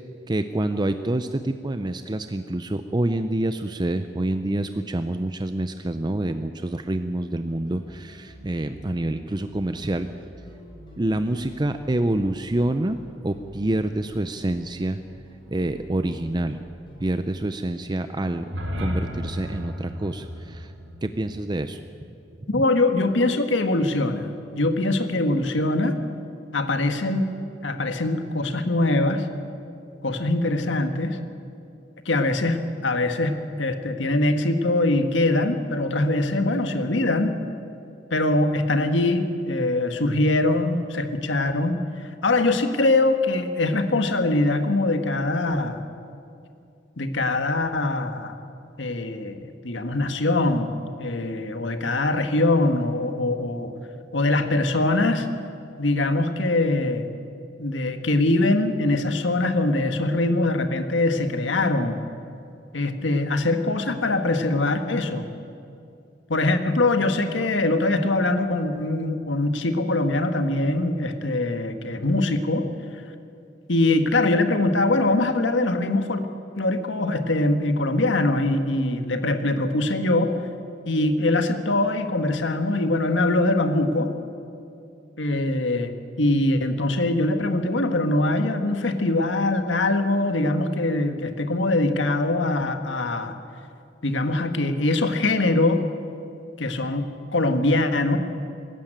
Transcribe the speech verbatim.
que cuando hay todo este tipo de mezclas que incluso hoy en día sucede, hoy en día escuchamos muchas mezclas, ¿no?, de muchos ritmos del mundo eh, a nivel incluso comercial, la música evoluciona o pierde su esencia eh, original, pierde su esencia al convertirse en otra cosa. ¿Qué piensas de eso? No, yo, yo pienso que evoluciona. Yo pienso que evoluciona, aparecen, aparecen cosas nuevas, cosas interesantes, que a veces, a veces este, tienen éxito y quedan, pero otras veces, bueno, se olvidan, pero están allí, eh, surgieron, se escucharon. Ahora, yo sí creo que es responsabilidad como de cada, de cada eh, digamos, nación, eh, o de cada región, o, o, o de las personas, digamos, que, de, que viven en esas zonas donde esos ritmos de repente se crearon, este, hacer cosas para preservar eso. Por ejemplo, yo sé que el otro día estuve hablando con un, con un chico colombiano también, este, que es músico, y claro, yo le preguntaba, bueno, vamos a hablar de los ritmos folclóricos este, colombianos, y, y le, le propuse yo, y él aceptó y conversamos, y bueno, él me habló del bambuco, eh, y entonces yo le pregunté, bueno, pero ¿no hay algún festival, algo, digamos, que, que esté como dedicado a, a, digamos, a que esos géneros que son colombianos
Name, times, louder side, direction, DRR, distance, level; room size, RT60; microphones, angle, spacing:
voice 1, 0.3-10.1 11.0-15.0 15.5-16.6 17.0-18.5 18.8-20.7 21.0-21.8, right 1 dB, 25° right, 9 dB, 0.5 m, -27 dB
sound 1, 7.5-17.1, equal, 25° left, 5.7 m, -47 dB
sound 2, 18.3-22.4, equal, 85° right, 2.5 m, -34 dB
voice 2, 22.5-24.3 24.5-26.0 26.5-27.3 27.6-29.3 30.0-31.2 32.0-37.4 38.1-45.8 47.0-48.3 48.8-53.7 54.1-55.3 55.8-57.1 57.6-62.0 62.7-65.2 66.3-72.7 73.7-76.2 76.6-80.4 80.9-84.1 85.2-93.3 94.0-95.8 96.6-98.2, left 2 dB, 80° left, 7 dB, 1.6 m, -23 dB
23.0 x 13.0 x 9.0 m, 2.6 s
head